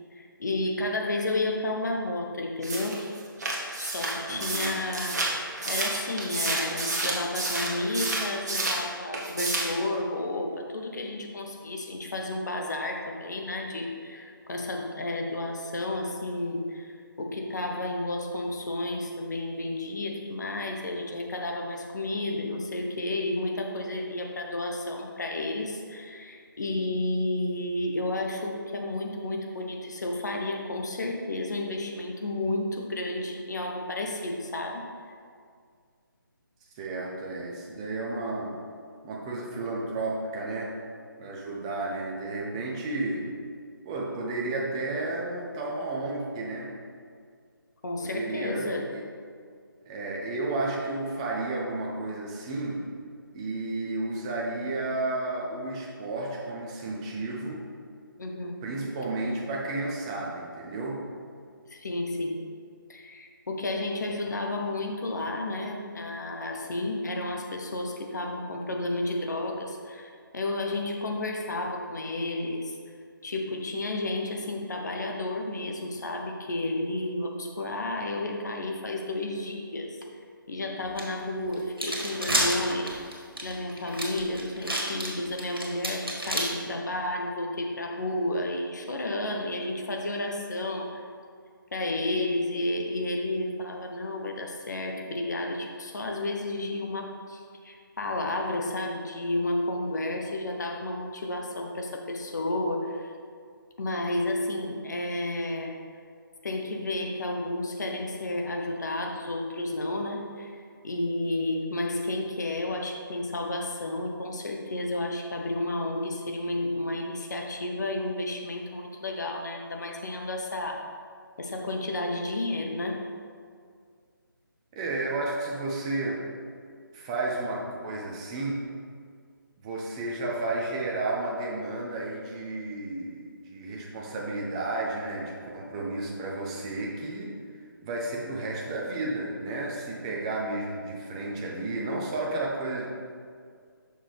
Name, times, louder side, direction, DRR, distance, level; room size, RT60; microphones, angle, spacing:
voice 1, 0.1-3.1 3.8-5.4 5.6-34.9 47.8-48.9 58.2-58.6 61.7-62.4 62.9-72.8 73.2-80.0 80.5-83.0 83.4-91.1 91.7-103.1 103.8-105.8 106.4-110.6 110.8-120.8 121.4-123.0, left 2 dB, 55° left, 2 dB, 1.0 m, -31 dB
sound 1, 2.6-8.8 9.1-9.8, right 2 dB, 50° right, 1.3 m, -30 dB
voice 2, 4.3-4.8 36.8-38.6 39.0-40.7 41.2-43.2 43.8-46.7 48.0-49.0 49.9-52.8 53.3-57.6 58.6-61.0 124.7-126.2 126.9-128.6 129.6-137.3 137.8-142.9, right 2 dB, 15° right, -2 dB, 0.8 m, -32 dB
sound 2, 81.0-81.1 81.5-86.4, right 1 dB, 80° right, 1.9 m, -29 dB
7.0 x 6.3 x 3.4 m, 2.1 s
figure-of-eight pair, 150°, 12 cm